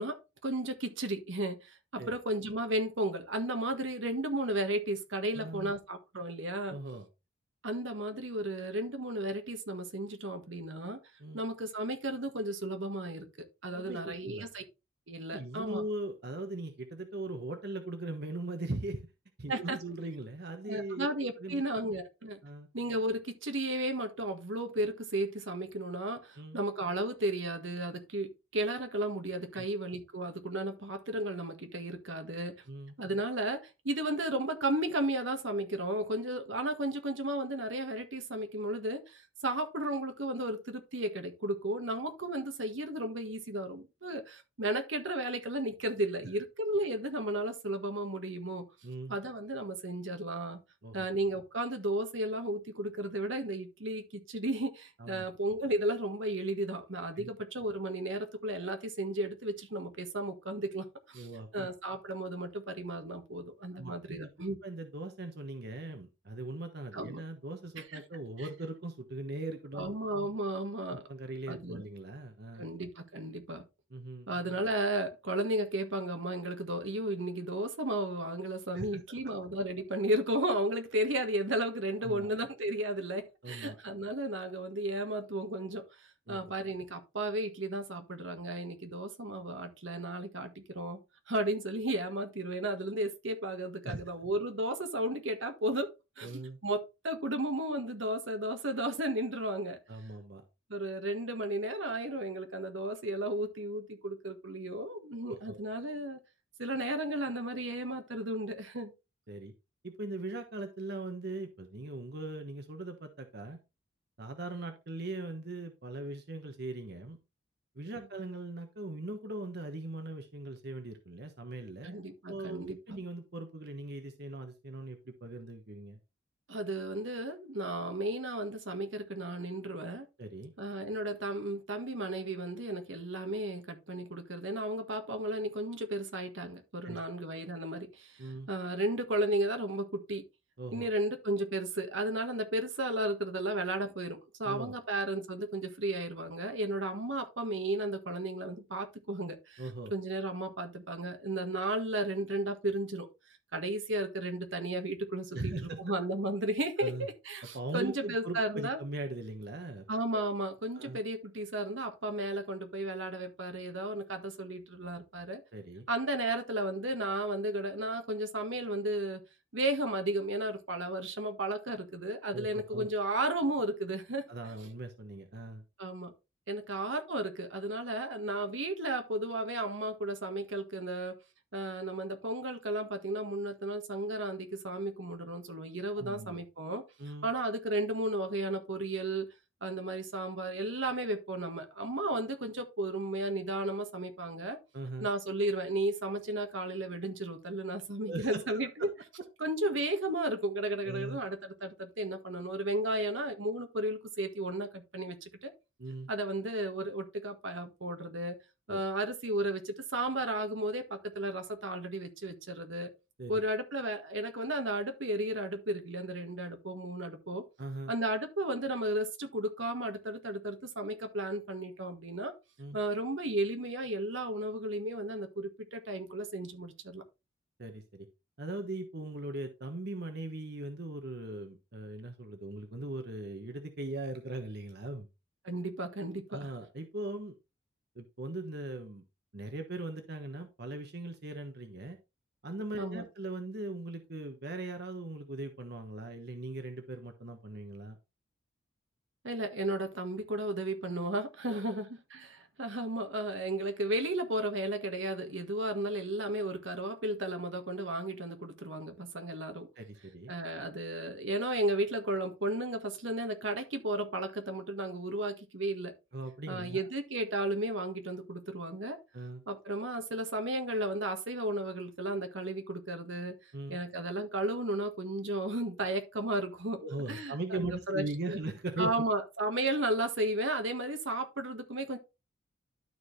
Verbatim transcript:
அ கொஞ்சம் கிச்சடி, சரி. அப்புறம் கொஞ்சமா வெண்பொங்கல். அந்த மாதிரி ரெண்டு, மூணு வெரைட்டீஸ் கடையில போனா ம். சாப்பிடுறோம் இல்லையா? ஓஹோ! அந்த மாதிரி ஒரு ரெண்டு, மூணு வெரைட்டீஸ் நம்ம செஞ்சுட்டோம் அப்டின்னா, ம். நமக்கு சமைக்கிறதும் கொஞ்சம் சுலபமா இருக்கு. அதாவது ரொம்ப நெறைய சூப்பருங்க. செய்ய இல்ல. இவ்ளோ ஆமா. அதாவது நீங்க கிட்டத்தட்ட ஒரு ஹோட்டல்ல குடுக்குற மெனு மாதிரியே இவ்ளோ சொல்றீங்களே! அது அ அதாவது எப்படி பகிர்ந்துக்க எப்டினாங்க, அ ஆ. நீங்க ஒரு கிச்சடியவே மட்டும் அவ்ளோ பேருக்கு சேர்த்து சமைக்கணும்னா, ம். நமக்கு அளவு தெரியாது. அது கி கிளறக்கெல்லாம் முடியாது. கை வலிக்கும். அதுக்குண்டான பாத்திரங்கள் நம்ம கிட்ட இருக்காது. ம். அதனால இது வந்து ரொம்ப கம்மி கம்மியா தான் சமைக்கிறோம். கொஞ்சம் ஆனா கொஞ்சம் கொஞ்சமா வந்து நெறைய வெரைட்டீஸ் சமைக்கும் பொழுது, சாப்பிடுறவங்களுக்கு வந்து ஒரு திருப்திய கிடை குடுக்கும். நமக்கும் வந்து செய்யறது ரொம்ப ஈஸி தான். ரொம்ப மெனக்கெட்ற வேலைக்கெல்லாம் நிக்கிறதில்ல. இருக்கிறதுல எது நம்மனால சுலபமா முடியுமோ, ம். அத வந்து நம்ம செஞ்சர்லாம். அ ஓஹோ! நீங்க உட்காந்து தோசையெல்லாம் ஊத்தி குடுக்கறத விட இந்த இட்லி, கிச்சடி, அ ஆமா. பொங்கல் இதெல்லாம் ரொம்ப எளிது தான். கண்டிப்பா. அதிகபட்சம் ஒரு மணி நேரத்துக்குள்ள எல்லாத்தையும் செஞ்சு எடுத்து வச்சுட்டு நம்ம பேசாம உட்காந்துக்கலாம். ஓ! அ அப்படி. சாப்பிடும்போது மட்டும் பரிமாறுனா போதும். அந்த ஆமா. மாதிரி நீங்க தான். ம். குறிப்பா இந்த தோசைன்னு சொன்னீங்க. அது உண்மதான் அது. ஆமா. ஏன்னா தோசை சுட்டாக்கா ஒவ்வொருத்தருக்கும் சுட்டுக்குன்னே இருக்கணும். ஆமா, ஆமா, ஆமா. அடுப்பாங்கரையிலே அது இருக்கணும் இல்லைங்களா? ஆ. கண்டிப்பா, கண்டிப்பா. ம்ஹ்ம். அதனால குழந்தைங்க கேட்பாங்க, அம்மா எங்களுக்கு தோ ஐயோ! இன்னைக்கு தோசை மாவு வாங்கல சாமி, இட்லி மாவு தான் ரெடி பண்ணியிருக்கோம். அவங்களுக்கு தெரியாது எந்த அளவுக்கு ரெண்டு ஆமா, ஒண்ணு தான் தெரியாதுல்ல. ஆமா. அதனால நாங்க வந்து ஏமாத்துவோம் கொஞ்சம். அ ஓஹோ! பாரு இன்னைக்கு அப்பாவே இட்லி தான் சாப்பிடுறாங்க. இன்னைக்கு தோசை மாவு ஆட்டல, நாளைக்கு ஆட்டிக்கிறோம். அப்படின்னு சொல்லி ஏமாத்திருவேன். ஏன்னா அதுலருந்து எஸ்கேப் ஆகறதுக்காக தான். ஒரு தோசை சவுண்ட் கேட்டா போதும். ம். மொத்த குடும்பமும் வந்து தோசை, தோசை, தோசை நின்றுவாங்க. ஆமாமா. ஒரு ரெண்டு மணி நேரம் ஆயிரும் எங்களுக்கு அந்த தோசையெல்லாம் ஊத்தி, ஊத்தி குடுக்கறக்குள்ளயும். ம் ஓஹோ! அதனால சில நேரங்கள் அந்த மாரி ஏமாத்துறது உண்டு. சரி. இப்ப இந்த விழா காலத்துலலாம் வந்து இப்ப நீங்க உங்க நீங்க சொல்றத பார்த்தாக்கா, சாதாரண நாட்கள்லயே வந்து பல விஷயங்கள் செய்றீங்க. விழா ம். காலங்கள்னாக்கா இன்னும் கூட வந்து அதிகமான விஷயங்கள் செய்ய வேண்டியிருக்கும் இல்லையா? சமையல்ல. கண்டிப்பா, அப்போ எப்படி கண்டிப்பா. நீங்க வந்து பொறுப்புகள நீங்க இது செய்யணும், அது செய்யணும்னு எப்படி பகிர்ந்துக்குவீங்க? அது வந்து நான் மெயினா வந்து சமைக்கிறதுக்கு நான் நின்றுவேன். சரி. அ என்னோட தம் தம்பி மனைவி வந்து எனக்கு எல்லாமே கட் பண்ணி குடுக்குறது. ஏன்னா அவங்க பாப்பாவங்கலாம் இன்னைக்கு கொஞ்சம் பெருசாயிட்டாங்க. ஒரு சரி, சரி. நான்கு வயது அந்த மாரி. ம். அ ரெண்டு குழந்தைங்க தான் ரொம்ப குட்டி. ஓஹோ! இன்னி ரெண்டு கொஞ்சம் பெருசு. அதனால அந்த பெருசாலாம் இருக்கிறதெல்லாம் விளையாட போயிரும். ஸோ ஓ! அவங்க பேரண்ட்ஸ் வந்து கொஞ்சம் ஃப்ரீ ஆயிருவாங்க. என்னோட அம்மா, அப்பா மெயினா அந்த குழந்தைங்கள வந்து பார்த்துக்குவாங்க. ஓஹோ! கொஞ்ச நேரம் அம்மா பார்த்துப்பாங்க. இந்த நாள்ல ரெண்டு, ரெண்டா பிரிஞ்சிரும். கடைசியா இருக்க ரெண்டு தனியா வீட்டுக்குள்ள சுத்திட்டு இருப்போம். அந்த மாதிரி. ஆ. அப்ப கொஞ்சம் அவங்களுக்கும் பெருசா பொறுப்பு இருந்தா கொஞ்சம் கம்மியாயிடுது இல்லைங்களா? ஆமா, ஆமா. கொஞ்சம் ஆ. பெரிய குட்டீஸா இருந்தா, அப்பா மேல கொண்டு போய் விளையாட வைப்பாரு. ஏதோ ஒண்ணு கதை சொல்லிட்டுலாம் இருப்பாரு. சரி. அந்த நேரத்துல வந்து நான் வந்து கட நான் கொஞ்சம் சமையல் வந்து வேகம் அதிகம். ஏன்னா, ஒரு பல வருஷமா பழக்கம் இருக்குது. அதுல எனக்கு ஓஹோ! கொஞ்சம் ஆர்வமும் இருக்குது. அதான் உண்மையா சொன்னீங்க. ஆ. ஆமா. எனக்கு ஆர்வம் இருக்கு. அதனால நான் வீட்ல பொதுவாவே அம்மா கூட சமைக்கலுக்கு இந்த அ நம்ம இந்த பொங்கலுக்கெல்லாம் பார்த்தீங்கன்னா, முன்னத்த நாள் சங்கராந்திக்கு சாமி கும்பிடுறோம்னு சொல்லுவோம். இரவு தான் ஆமாமா. சமைப்போம். ம். ஆனா, அதுக்கு ரெண்டு, மூணு வகையான பொரியல், அந்த மாரி சாம்பார் எல்லாமே வைப்போம் நம்ம. அம்மா வந்து கொஞ்சம் பொறுமையா, நிதானமா சமைப்பாங்க. ம்ஹ்ம். நான் சொல்லிருவேன், "நீ சமைச்சினா காலையில வெடிஞ்சிரும். தள்ளு நான் சமைக்கிறேன்னு" சொல்லிட்டு கொஞ்சம் வேகமா இருக்கும். கட கட கடன்னு அடுத்தடுத்து அடுத்தடுத்து என்ன பண்ணணும்? ஒரு வெங்காயம்னா மூணு பொரியலுக்கும் சேர்த்து ஒண்ணா கட் பண்ணி வச்சுக்கிட்டு ம். அத வந்து ஒரு ஒட்டுக்கா ப போடுறது. அ சரி, அரிசி ஊற வச்சுட்டு சாம்பார் ஆகும்போதே பக்கத்துல ரசத்த ஆல்ரெடி வச்சு வச்சுறது. சரி. ஒரு அடுப்புல வே எனக்கு வந்து அந்த அடுப்பு எரியிற அடுப்பு இருக்கு இல்லையா? அந்த ரெண்டு அடுப்போ, மூணு அடுப்போ, ஆஹ. அந்த அடுப்ப வந்து நம்ம ரெஸ்ட் குடுக்காம அடுத்தடுத்து, அடுத்தடுத்து சமைக்க பிளான் பண்ணிட்டோம் அப்டின்னா, ம். அ ரொம்ப எளிமையா எல்லா உணவுகளையுமே வந்து அந்த குறிப்பிட்ட டைம்க்குள்ள செஞ்சு முடிச்சிடலாம். சரி, சரி. அதாவது இப்போ உங்களுடைய தம்பி மனைவி வந்து ஒரு அ என்ன சொல்றது? உங்களுக்கு வந்து ஒரு இடது கையா இருக்கிறாங்க இல்லைங்களா? கண்டிப்பா, ஆ கண்டிப்பா. இப்போ இப்போ வந்து இந்த நெறைய பேர் வந்துட்டாங்கன்னா, பல விஷயங்கள் செய்றேன்றீங்க. அந்த மாரி ஆமா. நேரத்துல வந்து உங்களுக்கு வேற யாராவது உங்களுக்கு உதவி பண்ணுவாங்களா? இல்ல நீங்க ரெண்டு பேர் மட்டும் தான் பண்ணுவீங்களா? இல்ல. என்னோட தம்பி கூட உதவி பண்ணுவான். ஆமா. அ எங்களுக்கு வெளியில போற வேலை கிடையாது. எதுவா இருந்தாலும் எல்லாமே ஒரு கருவாப்பில் தழ மொதற்கொண்டு வாங்கிட்டு வந்து குடுத்துருவாங்க பசங்க எல்லாரும். சரி, சரி. அ அது ஏன்னா எங்க வீட்ல கொள்ள பொண்ணுங்க ஃபர்ஸ்ட்லேருந்தே அந்த கடைக்கு போற பழக்கத்த மட்டும் நாங்க உருவாக்கிக்கவே இல்ல. ஓ! அ அப்படிங்களா? எது கேட்டாலுமே வாங்கிட்டு வந்து குடுத்துருவாங்க. ஆ. அப்புறமா சில சமயங்கள்ல வந்து அசைவ உணவுகளுக்கெல்லாம் அந்த கழுவி குடுக்கறது, ம். எனக்கு அதெல்லாம் கழுவணும்னா கொஞ்சம் தயக்கமா இருக்கும். ஓஹோ! சமைக்க அந்த மட்டும் ஃப்ரெஷ் செய்வீங்க. ஆனா கழுவ ஆமா. சமையல் நல்லா செய்வேன். அதே மாரி சாப்பிடுறதுக்குமே கொஞ்சம்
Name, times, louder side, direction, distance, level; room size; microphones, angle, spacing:
voice 1, 0.0-6.8 7.6-11.0 11.3-13.3 13.6-14.6 15.1-15.8 19.5-19.8 20.7-22.4 22.7-32.6 33.0-48.7 49.1-50.6 50.9-61.3 61.5-64.6 66.9-67.2 67.8-68.0 69.7-71.1 71.5-71.8 72.6-73.6 74.3-91.0 91.3-99.8 100.7-106.2 106.6-108.9 121.8-123.0 126.5-130.1 130.6-140.2 140.7-149.6 149.9-153.1 153.5-158.8 159.9-165.4 165.9-169.2 169.5-174.3 175.8-176.1 176.5-181.1 181.5-186.8 187.2-189.3 189.6-194.6 195.0-198.9 199.4-205.5 206.1-208.3 208.7-212.9 213.3-217.4 217.9-222.3 222.7-227.0 235.4-236.5 242.8-243.0 249.2-259.7 260.3-265.9 266.5-269.0 269.5-273.3 273.7-276.8 277.1-278.0 278.3-278.4 278.8-282.0, right 1 dB, 90° right, 1.6 m, -34 dB
voice 2, 5.3-5.8 6.7-7.1 11.2-11.4 13.7-14.5 15.3-19.1 19.4-21.1 21.4-21.6 22.4-22.7 26.4-26.6 29.5-29.7 32.7-32.9 48.8-49.2 50.8-51.0 55.0-55.2 57.2-57.3 61.1-61.7 63.7-64.3 64.6-69.9 70.9-72.7 73.9-74.3 78.7-79.0 82.0-82.3 83.4-83.8 86.3-86.4 93.8-94.0 96.2-96.6 99.9-100.4 105.2-105.6 109.3-109.5 109.8-113.6 114.2-117.2 117.7-122.0 122.3-126.0 130.2-130.5 136.8-137.0 138.2-138.5 140.6-140.9 144.4-144.7 149.6-149.9 155.3-155.8 156.8-157.1 157.5-159.8 160.7-161.0 165.5-165.9 172.3-172.9 174.3-175.6 185.9-186.4 187.0-187.3 194.7-195.1 198.1-198.9 200.8-201.2 205.8-206.1 208.7-208.8 213.2-213.4 217.6-217.9 222.6-222.8 227.6-228.1 228.4-235.1 236.3-237.4 237.9-239.0 239.3-242.0 242.4-248.0 251.5-251.6 259.8-260.3 266.1-266.9 269.1-269.4 273.5-273.8 276.8-278.9 279.7-279.8, right 2 dB, 60° right, 1.1 m, -40 dB
12.0 x 4.7 x 3.2 m
head